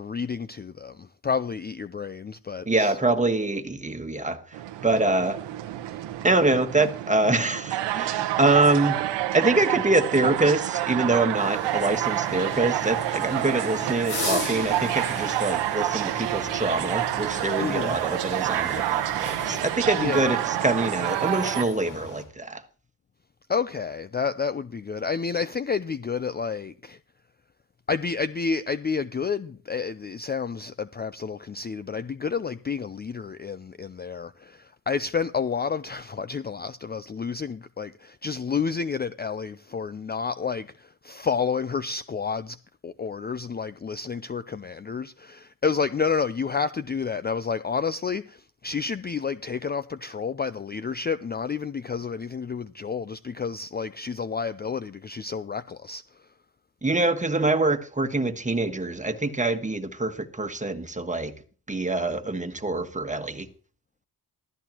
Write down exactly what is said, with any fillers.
reading to them. Probably eat your brains, but... Yeah, probably eat you, yeah. But, uh, I don't know, that, uh, um, I think I could be a therapist, even though I'm not a licensed therapist. I, like, I'm good at listening and talking. I think I could just, like, listen to people's trauma, which there would be a lot of it as I think I'd be good at just kind of, you know, emotional labor like that. Okay, that that would be good. I mean, I think I'd be good at, like, I'd be, I'd be, I'd be a good, it sounds perhaps a little conceited, but I'd be good at, like, being a leader in, in there. I spent a lot of time watching The Last of Us, losing, like, just losing it at Ellie for not, like, following her squad's orders and, like, listening to her commanders. It was like, no, no, no, you have to do that. And I was like, honestly, she should be, like, taken off patrol by the leadership, not even because of anything to do with Joel, just because, like, she's a liability because she's so reckless. You know, because of my work working with teenagers, I think I'd be the perfect person to, like, be a, a mentor for Ellie.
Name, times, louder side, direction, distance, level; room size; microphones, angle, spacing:
voice 1, 0.0-3.0 17.6-18.0 19.9-20.4 23.5-27.0 27.9-42.6 42.8-56.0, left 5 dB, 25° left, 0.5 m, -30 dB
voice 2, 2.7-4.4 4.8-5.4 6.2-9.0 9.3-22.6 56.8-61.3 61.7-63.5, right 2 dB, 20° right, 1.5 m, -25 dB
sound 1, 4.5-21.6, right 14 dB, 85° right, 1.0 m, -28 dB
sound 2, 11.3-22.2, left 3 dB, 75° left, 6.1 m, -38 dB
15.0 x 13.0 x 3.0 m
supercardioid pair, 55°, 41 cm